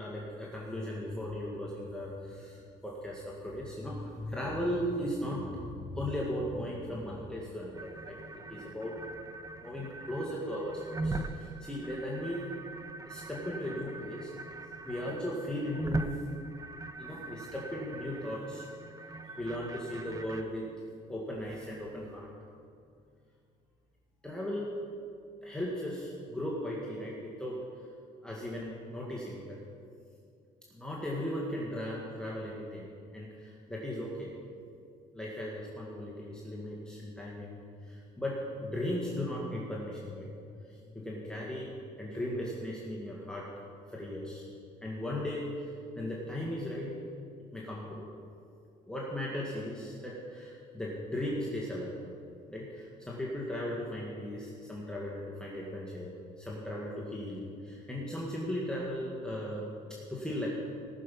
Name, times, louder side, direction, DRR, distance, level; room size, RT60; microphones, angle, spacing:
voice 1, 0.0-9.0 9.6-12.5 13.1-14.3 14.9-16.2 17.0-18.7 19.3-20.7 21.1-22.3 24.2-24.8 25.4-27.6 28.2-29.6 30.7-34.4 35.1-43.5 43.9-44.5 44.8-47.0 47.5-48.1 48.9-51.9 52.5-60.5, left 1 dB, 5° left, -5 dB, 1.9 m, -37 dB
sound 1, 7.7-20.4, right 2 dB, 20° right, 0.6 m, -41 dB
19.0 x 6.7 x 5.4 m, 2.4 s
cardioid pair, 110°, 17 cm